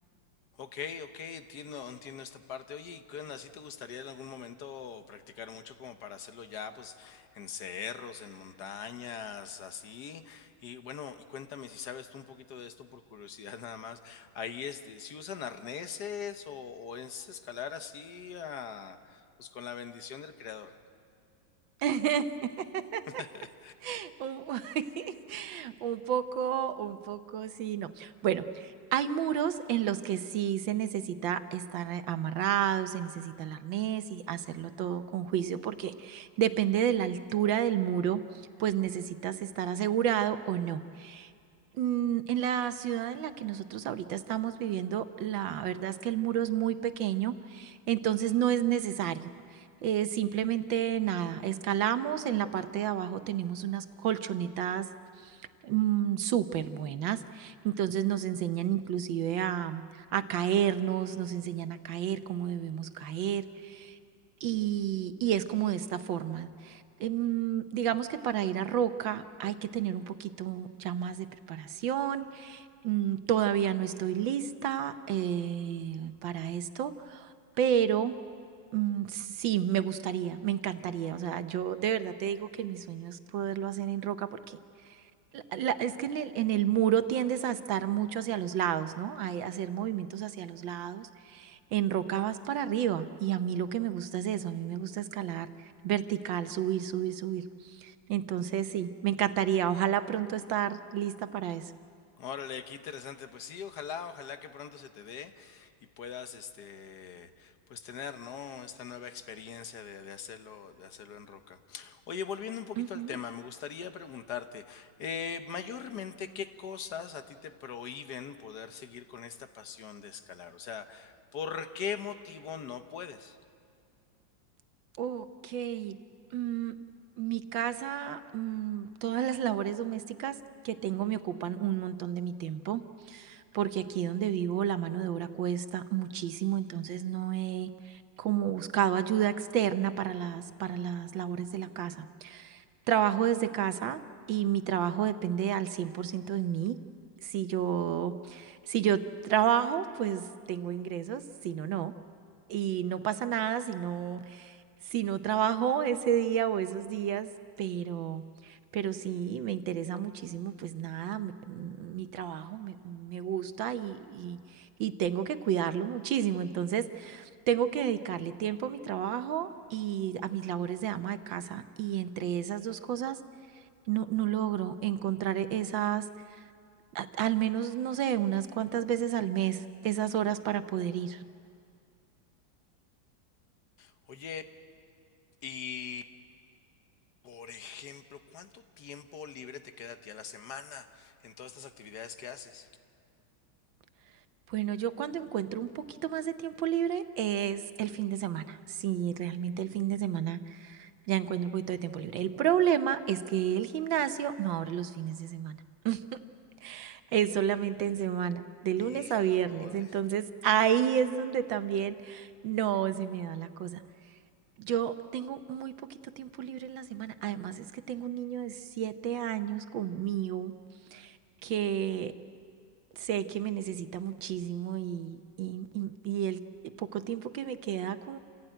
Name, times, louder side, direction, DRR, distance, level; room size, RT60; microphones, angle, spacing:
voice 1, 0.6-20.8 23.2-23.7 102.2-105.7 106.0-123.4 183.8-184.4 185.4-186.0 187.2-192.7 208.8-210.0, left 7 dB, 60° left, 9 dB, 1.5 m, -41 dB
voice 2, 21.8-23.2 23.8-38.2 38.6-41.3 41.8-54.9 55.2-55.4 55.6-64.0 64.4-78.2 78.7-84.6 85.3-95.5 95.8-97.4 97.8-101.7 112.8-113.2 125.0-126.0 126.3-126.7 127.2-130.4 130.6-132.8 133.1-142.6 142.9-144.0 144.3-146.8 147.2-151.9 152.5-154.6 154.9-157.3 157.6-173.2 173.9-176.1 176.9-181.2 194.5-205.6 205.8-206.2 206.6-213.8 214.6-215.7 216.2-220.5 220.9-221.1 221.4-222.1 223.0-226.4 226.8-228.2, right 10 dB, 75° right, 11 dB, 1.6 m, -31 dB
28.0 x 16.5 x 9.0 m, 2.3 s
omnidirectional pair, 2.1 m